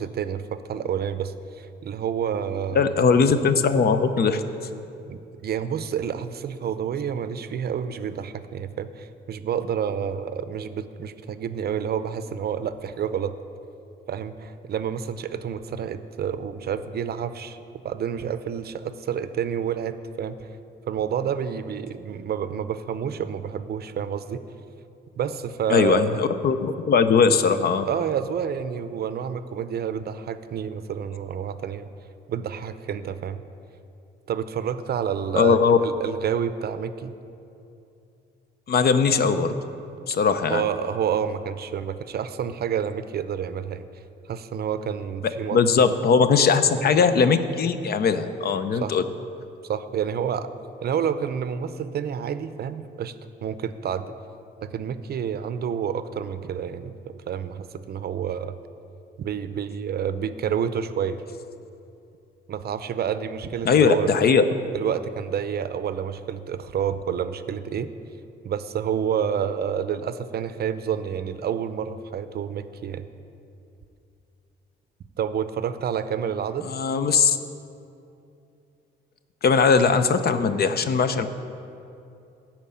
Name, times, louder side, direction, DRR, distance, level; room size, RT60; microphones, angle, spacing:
voice 1, 0.0-3.0 5.1-13.4 14.1-17.6 17.8-20.5 20.9-24.5 25.2-26.1 27.8-31.9 32.3-33.4 34.3-37.2 40.5-43.9 44.3-45.6 48.8-49.0 49.7-50.5 50.8-53.1 53.4-54.0 54.6-58.5 59.2-61.2 62.5-64.1 64.7-67.9 68.4-73.1 75.2-76.7, right 8 dB, 50° right, 12 dB, 0.6 m, -29 dB
voice 2, 2.7-4.4 25.7-27.8 35.3-35.8 38.7-39.5 40.1-40.6 45.5-49.0 63.6-64.4 76.6-77.4 79.4-81.3, left 5 dB, 50° left, 11 dB, 0.7 m, -20 dB
13.0 x 4.4 x 8.6 m, 2.7 s
cardioid pair, 90°, 20 cm